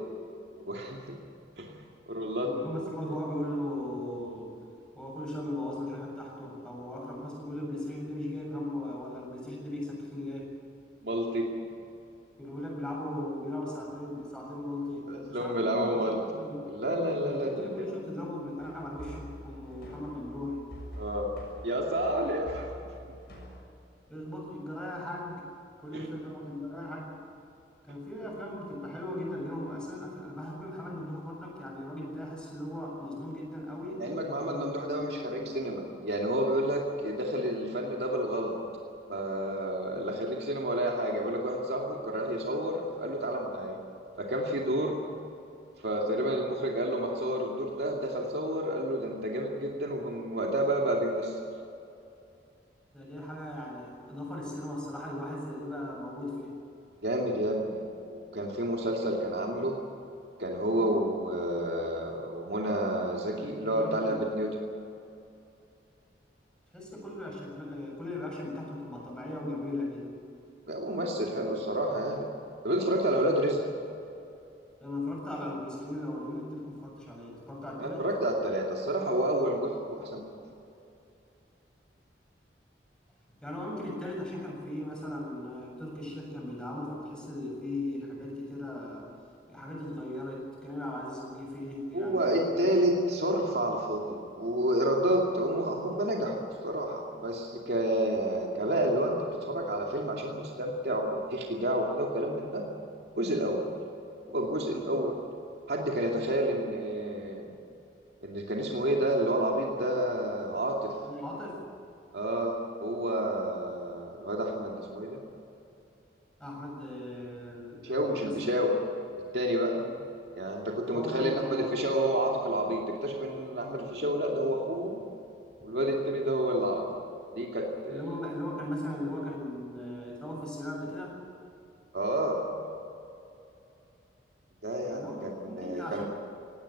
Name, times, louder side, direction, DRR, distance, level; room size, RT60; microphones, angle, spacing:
voice 1, 0.5-1.2 1.6-3.2 11.0-11.6 15.1-16.2 16.7-17.8 21.0-21.3 21.6-22.7 25.9-26.1 34.0-38.6 39.1-43.8 44.2-45.0 45.8-51.4 57.0-59.8 60.4-64.5 70.7-72.3 72.6-73.6 77.8-80.3 91.9-102.7 103.2-103.6 104.3-105.2 105.7-107.6 108.2-111.0 112.1-115.2 117.8-118.7 119.3-119.8 120.3-125.0 125.6-126.9 127.4-128.2 131.9-132.4 134.6-136.0, right 1 dB, 65° right, -1 dB, 2.5 m, -30 dB
voice 2, 2.4-4.5 4.9-10.5 12.4-16.7 17.2-20.6 24.1-25.4 25.8-27.2 27.8-34.1 34.5-35.5 52.9-56.6 63.7-64.2 66.7-70.1 74.8-78.1 83.4-89.1 89.5-92.6 111.0-111.6 116.4-118.4 119.8-119.9 120.9-121.8 127.9-131.2 134.8-136.1, left 1 dB, 5° left, -2 dB, 7.2 m, -38 dB
sound 1, 18.6-23.6, equal, 60° left, 6.9 m, -46 dB
18.5 x 17.5 x 9.2 m, 2.6 s
head